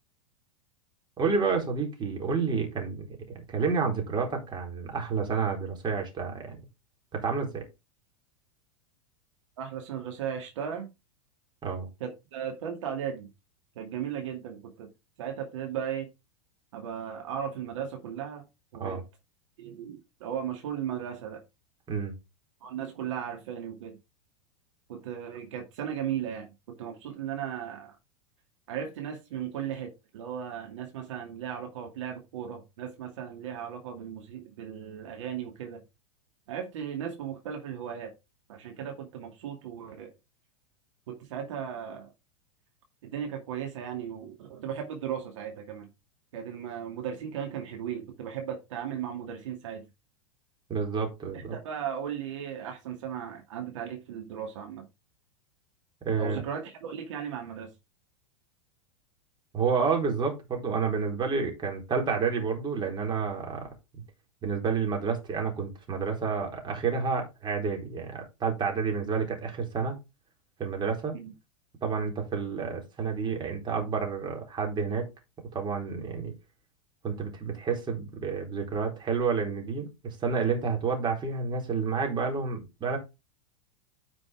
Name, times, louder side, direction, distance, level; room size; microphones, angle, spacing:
voice 1, 1.2-3.1 3.5-6.6 7.1-7.6 11.6-11.9 18.8-19.0 21.9-22.1 50.7-51.6 56.0-56.4 59.5-63.7 64.4-70.0 70.6-71.1 71.8-75.1 75.5-76.3 77.0-83.0, right 5 dB, 25° right, 4.0 m, -29 dB
voice 2, 9.6-10.9 12.0-13.3 13.8-14.9 15.2-16.1 16.7-18.4 18.7-19.0 19.6-21.4 22.6-24.0 24.9-27.9 28.7-35.8 36.5-38.1 38.5-40.1 41.1-42.1 43.0-45.9 46.3-49.8 51.5-54.8 56.2-57.7 71.2-71.3, right 8 dB, 60° right, 2.5 m, -36 dB
10.0 x 6.0 x 3.7 m
figure-of-eight pair, 95°, 18 cm